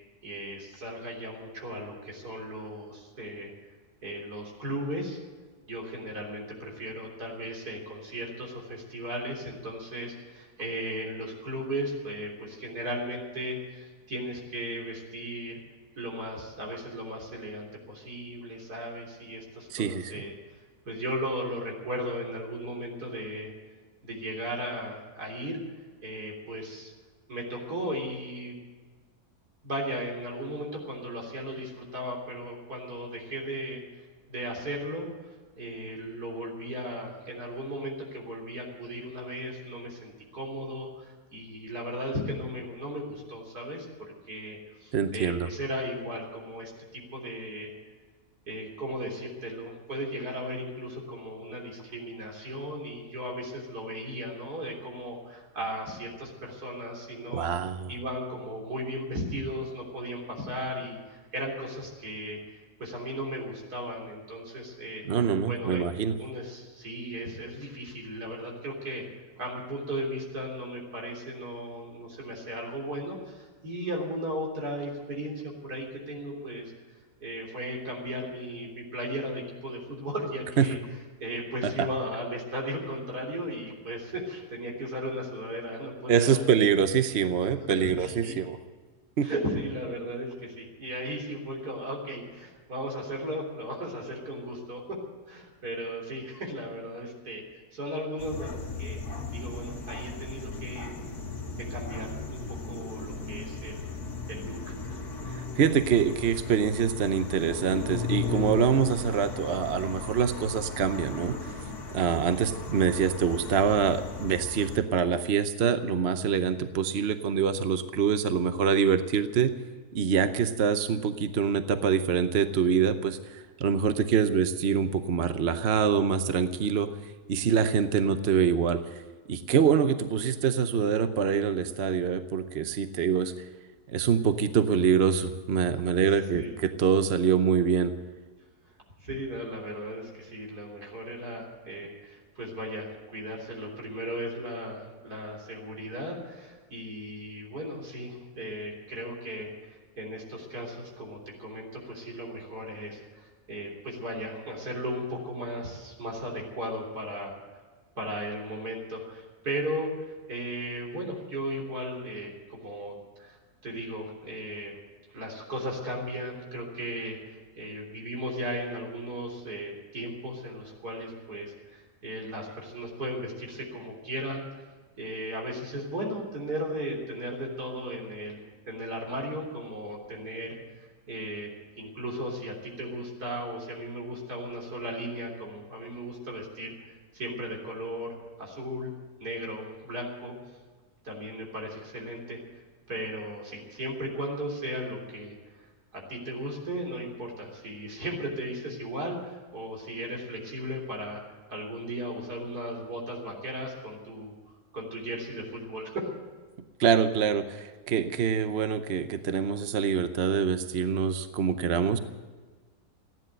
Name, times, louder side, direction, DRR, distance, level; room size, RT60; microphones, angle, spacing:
voice 1, 0.2-3.5 4.0-5.2 5.7-15.6 16.0-20.3 20.9-23.5 24.0-26.9 27.3-28.6 29.6-43.9 44.2-47.7 48.5-57.5 57.9-62.4 62.8-65.1 65.5-65.9 66.2-69.1 69.4-76.7 77.2-80.8 81.2-86.4 87.7-88.3 89.2-95.0 95.3-99.0 99.3-100.9 101.7-103.8 104.3-105.0 136.3-136.6 139.0-157.6 158.0-164.7 165.1-174.6 175.0-178.4 178.7-181.5 181.8-188.9 189.2-190.3 191.0-192.4 192.9-201.2 201.5-204.3 204.7-206.1, equal, 85° right, -1 dB, 4.1 m, -36 dB
voice 2, 19.7-20.2 44.9-45.5 57.3-57.9 65.1-66.1 80.6-80.7 81.6-81.9 86.1-88.6 89.2-89.3 105.6-111.5 111.9-119.5 119.9-126.9 127.3-129.0 129.3-133.3 133.9-137.9 206.8-212.0, right 7 dB, 50° right, 10 dB, 0.9 m, -25 dB
sound 1, 98.2-114.8, left 4 dB, 85° left, 2.2 m, -36 dB
15.0 x 11.0 x 9.0 m, 1.4 s
omnidirectional pair, 1.6 m